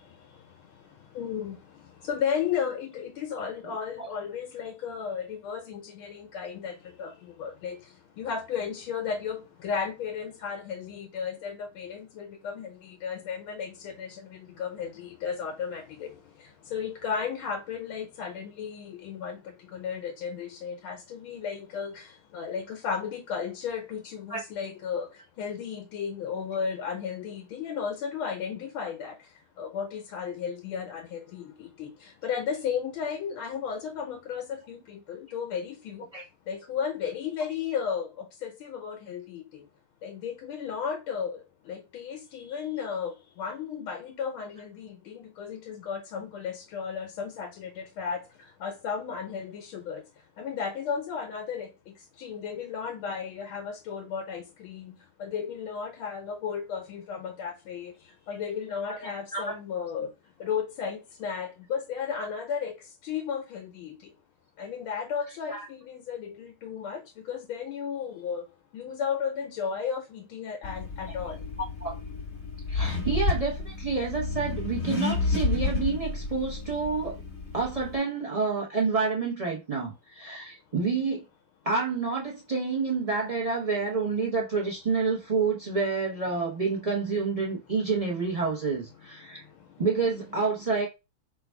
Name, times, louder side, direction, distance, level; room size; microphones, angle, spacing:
voice 1, 1.1-1.6 2.1-7.1 7.4-7.8 8.2-16.1 16.7-19.4 19.7-21.9 22.3-25.1 25.4-29.1 29.6-31.4 31.8-31.9 32.2-36.0 36.5-39.4 40.0-41.3 41.7-43.1 43.4-48.2 48.6-50.0 50.4-51.7 52.2-57.9 58.3-60.1 60.4-62.7 63.1-63.9 64.6-65.6 65.9-67.0 67.3-68.4 68.7-71.4, left 6 dB, 75° left, 1.5 m, -34 dB
voice 2, 3.6-4.1 24.3-24.4 36.1-36.2 58.9-59.6 65.5-65.6 71.8-71.9 72.7-77.2 77.5-81.2 81.6-89.4 89.8-90.9, right 4 dB, 30° right, 0.6 m, -29 dB
Accelerating revving vroom, 70.6-78.0, left 3 dB, 35° left, 1.4 m, -31 dB
3.8 x 2.4 x 4.5 m
omnidirectional pair, 2.3 m